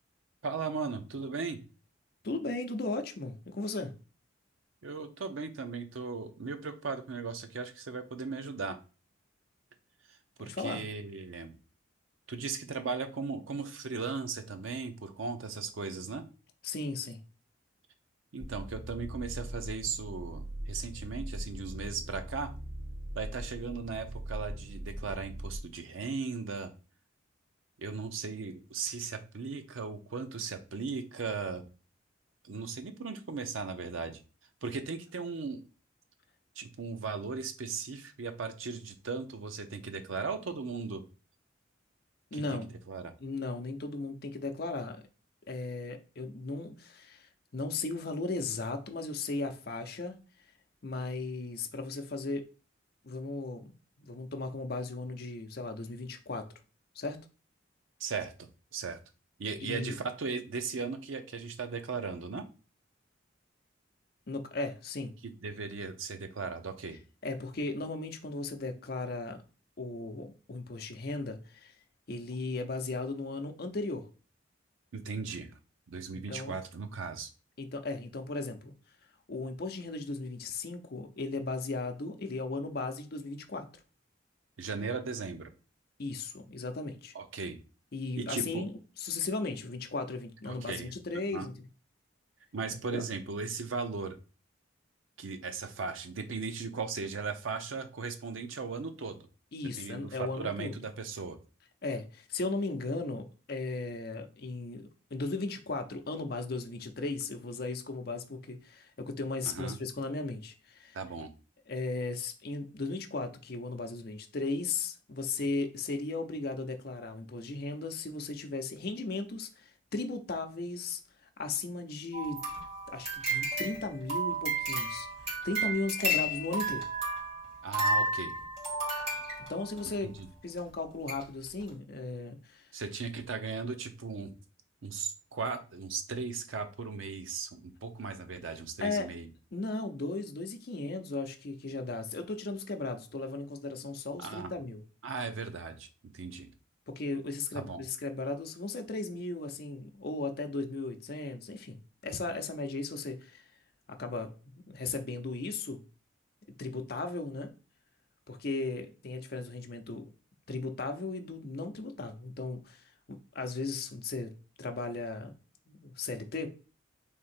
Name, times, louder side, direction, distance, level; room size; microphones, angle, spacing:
voice 1, 0.4-1.6 4.8-8.8 10.4-11.6 12.3-16.2 18.3-22.5 23.1-26.7 27.8-31.6 32.4-34.2 34.6-35.6 36.6-41.0 42.3-42.6 42.9-43.1 58.0-58.3 58.7-59.0 59.4-62.4 65.2-67.0 74.9-75.5 75.9-77.3 84.6-85.5 87.1-87.6 88.2-88.6 90.5-91.5 92.5-94.2 95.2-99.3 99.6-101.4 109.5-109.8 110.9-111.3 127.6-128.4 130.0-130.3 132.7-134.3 134.8-139.3 144.2-144.5 145.0-146.5 147.5-147.8, right 4 dB, 85° right, 0.6 m, -37 dB
voice 2, 2.2-3.9 10.4-10.8 16.6-17.2 42.3-42.7 43.2-45.0 45.5-50.2 50.8-52.4 53.0-53.7 54.0-56.5 56.9-57.2 59.6-60.0 64.3-65.1 67.2-69.4 69.8-71.7 72.1-74.1 76.3-76.6 77.6-78.7 79.3-83.7 86.0-87.1 87.9-88.7 89.0-91.6 92.9-93.0 99.5-100.7 101.8-111.0 111.7-121.0 121.4-122.4 122.9-125.1 125.4-126.9 129.5-132.7 138.8-139.1 139.5-144.8 146.9-153.5 153.9-155.8 156.6-157.5 158.3-160.1 160.5-164.3 164.6-165.3 165.7-166.5, left 3 dB, 50° left, 0.6 m, -36 dB
sound 1, 18.4-25.6, equal, ahead, 0.4 m, -41 dB
sound 2, 122.1-129.9 130.6-130.7 131.1-131.2 131.6-131.7, right 1 dB, 35° right, 1.9 m, -33 dB
3.5 x 2.8 x 4.3 m
head